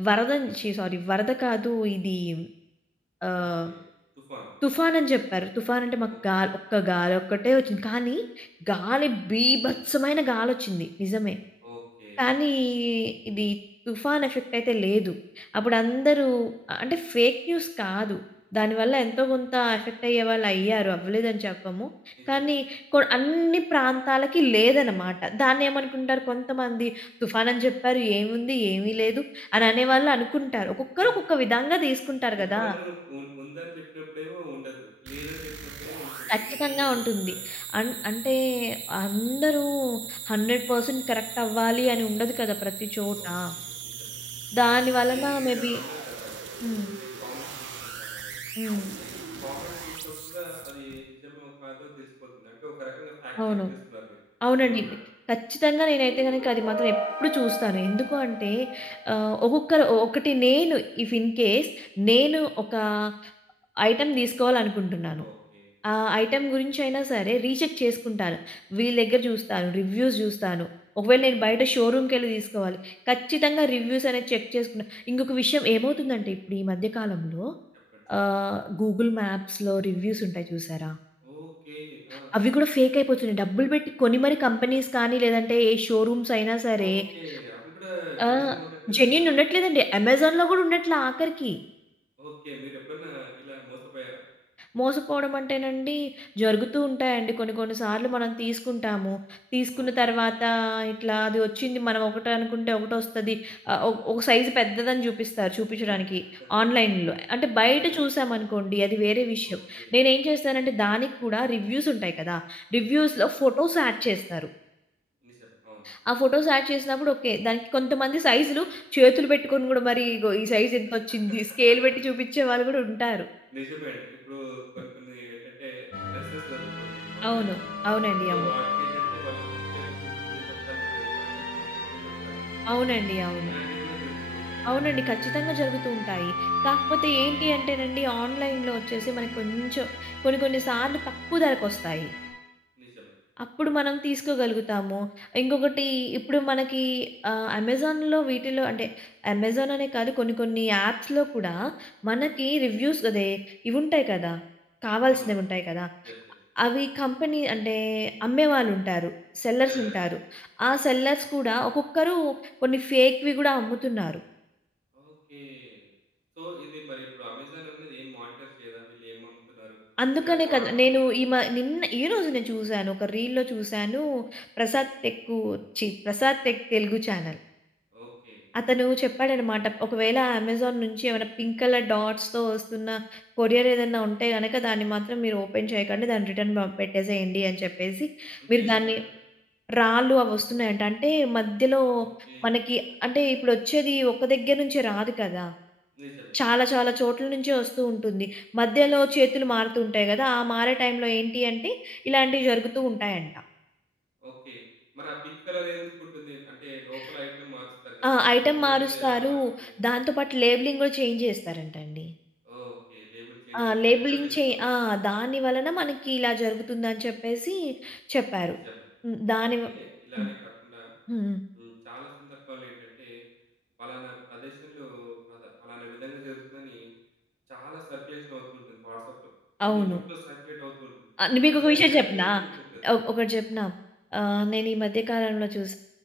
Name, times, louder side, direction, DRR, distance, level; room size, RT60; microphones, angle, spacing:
voice 1, 0.0-2.5 3.2-3.7 4.6-11.4 12.2-13.6 13.9-18.2 18.5-32.7 36.3-43.5 44.5-45.8 46.6-47.0 48.6-48.9 53.4-53.7 54.4-54.9 55.3-63.1 63.8-65.2 65.8-70.7 71.0-77.5 78.1-81.0 82.3-87.0 88.2-88.5 88.9-91.6 94.7-106.2 106.5-114.5 115.8-123.3 127.2-127.6 127.8-128.4 132.7-133.5 134.6-142.1 143.6-153.4 153.6-154.4 154.8-155.9 156.6-160.1 160.4-164.2 170.0-177.4 178.5-189.0 189.7-192.1 192.4-195.5 196.3-203.3 208.0-209.5 209.8-212.1 213.5-218.6 219.0-219.7 220.2-220.3 221.1-221.4 229.6-230.0 231.2-232.4 232.8-233.7 234.1-235.8, left 1 dB, 5° left, 9 dB, 0.3 m, -25 dB
voice 2, 3.3-3.8 4.3-4.5 6.0-6.4 11.6-12.3 16.2-16.3 22.2-22.5 31.0-31.1 32.4-37.5 43.1-44.1 45.1-46.3 46.8-48.4 49.0-54.2 54.6-55.0 65.2-65.7 71.4-71.6 77.9-78.0 81.2-82.4 86.8-89.2 92.2-94.2 99.7-100.2 105.9-106.0 106.4-106.5 107.7-108.0 109.4-110.0 112.7-113.1 115.2-115.9 121.3-121.4 123.5-127.6 128.3-129.4 129.7-132.7 133.4-134.8 137.3-137.5 142.8-143.1 152.3-152.4 155.1-155.3 156.0-156.2 159.7-159.9 160.7-160.8 164.9-165.9 166.4-169.8 170.2-171.1 177.9-178.4 188.4-188.9 191.8-192.6 196.0-196.4 198.8-198.9 204.2-204.6 204.9-209.8 212.4-214.5 218.6-218.9 219.4-220.9 221.5-223.2 223.8-226.9 227.5-229.3 229.6-231.1 231.5-232.8, right 1 dB, 40° right, -3 dB, 2.2 m, -41 dB
sound 1, 35.1-51.0, right 8 dB, 80° right, 0.6 m, -38 dB
sound 2, 55.9-59.8, right 1 dB, 10° right, 1.5 m, -33 dB
sound 3, 125.9-142.3, left 3 dB, 50° left, 1.4 m, -32 dB
10.5 x 5.3 x 4.2 m, 0.87 s
head